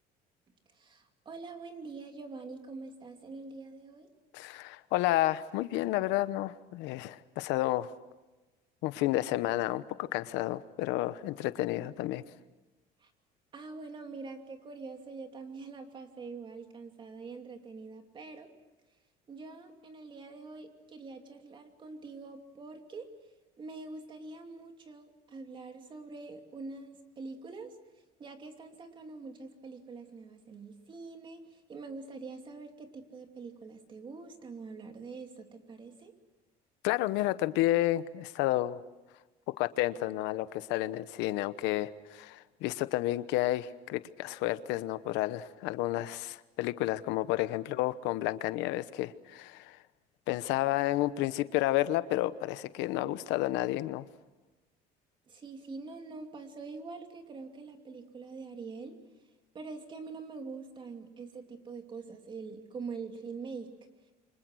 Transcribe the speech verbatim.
Hola, buen día Giovanni, ¿cómo estás en el día de hoy? Hola, muy bien, la verdad, ¿no? He pasado un fin de semana un poco cansado, pero entretenido también. Ah, bueno, mira, qué curioso, yo también la pasé igual, cansada y entretenida, pero yo en el día de hoy quería charlar contigo porque me gustaría mucho hablar sobre unas películas, ya que están sacando muchas películas nuevas en el cine y me gustaría saber qué tipo de películas te gustan o hablar de eso, ¿te parece? Claro, mira, también he estado un poco atento, ¿no? A lo que sale en el cine, aunque he visto también que hay críticas fuertes, ¿no? Por al- algunas películas, como por ejemplo con Blancanieves, que pensaba en un principio era verla, pero parece que no ha gustado a nadie, ¿no? Sí, sí, no, no, pasó igual que creo que la película de Ariel, pero es que a mí no me gustan este tipo de cosas, el, como el remake.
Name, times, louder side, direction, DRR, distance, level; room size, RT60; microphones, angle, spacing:
voice 1, 0.7-4.1 13.0-13.1 13.5-18.5 19.3-23.1 23.6-27.7 28.2-36.1 53.1-53.2 55.3-59.0 59.5-63.7, right 4 dB, 25° right, 5 dB, 2.8 m, -44 dB
voice 2, 4.3-7.9 8.8-12.2 36.8-38.8 39.6-49.8 50.3-54.1, left 16 dB, 85° left, 14 dB, 1.0 m, -31 dB
28.5 x 25.0 x 6.3 m, 1.1 s
cardioid pair, 155°, 18 cm